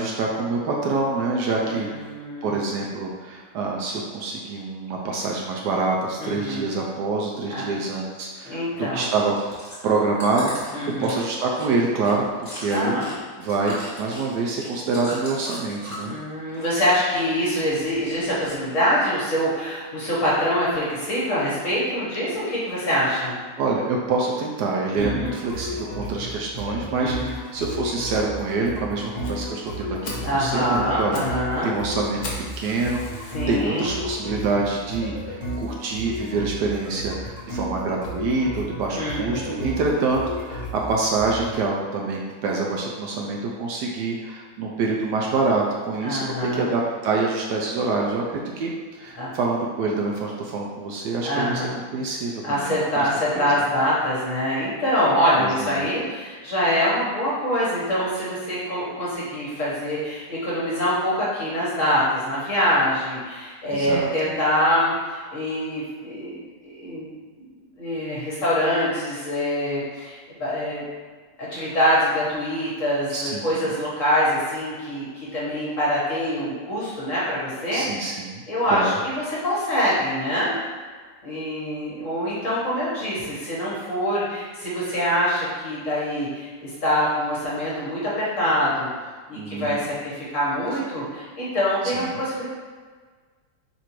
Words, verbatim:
ajustar com o meu patrão, né, já que, por exemplo, ah, se eu conseguir uma passagem mais barata, os três dias Uhum. após ou três dias antes do que Então. estava programado, eu posso Uhum. ajustar com ele, claro, porque aí Aham. vai, mais uma vez, ser considerado no meu orçamento, né. Hum, você acha que isso exi existe a possibilidade? O seu o seu patrão é flexível a respeito disso? O que que você acha? Olha, eu posso tentar, ele é muito Uhum. flexível com outras questões, mas se eu for sincero com ele, com a mesma conversa que eu estou tendo aqui com você, né, que Aham, olha, tem um aham. orçamento pequeno, tem outras Sim. possibilidades de curtir, viver a experiência de forma gratuita ou de baixo custo, Uhum. entretanto, a passagem, que é algo também que pesa bastante no orçamento, eu consegui num período mais barato, com isso eu vou ter que Aham. adaptar e ajustar esses horários. Eu acredito que, Ah. falando com ele da mesma forma que eu estou falando com você, acho que ele vai ser Aham. compreensível também, com Acertar acertar certeza. as datas, né. Então, olha, isso Exato. aí já é uma boa coisa, então se você co conseguir fazer economizar um pouco aqui nas datas, na viagem, eh, Exato. tentar ir e e eh, restaurantes, eh, ba eh, atividades gratuitas, Sim. coisas locais, assim, que que também barateiem o custo, né, pra você, Sim, sim, eu acho que claro. você consegue, né. E ou então, como eu disse, se não for se você acha que daí está com um orçamento muito apertado e que vai Uhum. sacrificar muito, então tem a Sim. possibi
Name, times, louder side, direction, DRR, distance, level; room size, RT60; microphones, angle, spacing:
voice 1, 0.0-1.9 2.4-9.3 9.8-10.7 11.0-12.9 13.4-16.1 23.6-31.2 31.6-32.2 32.6-51.6 51.9-53.1 53.4-53.6 55.4-55.9 63.7-64.1 73.1-73.7 77.7-78.4 78.7-79.0 89.4-89.8 91.8-92.2, right 3 dB, 70° right, -1 dB, 1.1 m, -26 dB
voice 2, 1.7-2.6 6.2-6.6 7.5-7.7 8.4-9.1 10.7-11.2 12.7-13.0 16.0-23.3 24.9-25.3 27.0-27.3 30.2-31.7 33.3-34.0 38.9-39.4 46.0-46.7 49.2-49.3 51.2-51.7 52.4-66.4 66.6-67.1 67.8-70.8 71.4-77.8 78.5-80.5 81.2-88.9 89.3-92.5, equal, 50° left, -7 dB, 1.4 m, -24 dB
Chewing mastication, 9.2-16.2 16.5-17.2 17.5-18.4 18.9-19.0, equal, 10° left, 0.9 m, -38 dB
sound 1, 25.0-41.7, equal, 15° right, 1.0 m, -33 dB
Fire, 29.2-29.4 29.8-29.9 30.0-30.3 30.9-31.4 31.6-31.7 32.2-33.6 34.1-34.2 34.8-34.9 35.2-35.3 35.6-35.7, left 2 dB, 65° left, 1.4 m, -37 dB
4.1 x 2.6 x 4.4 m, 1.5 s
omnidirectional pair, 2.0 m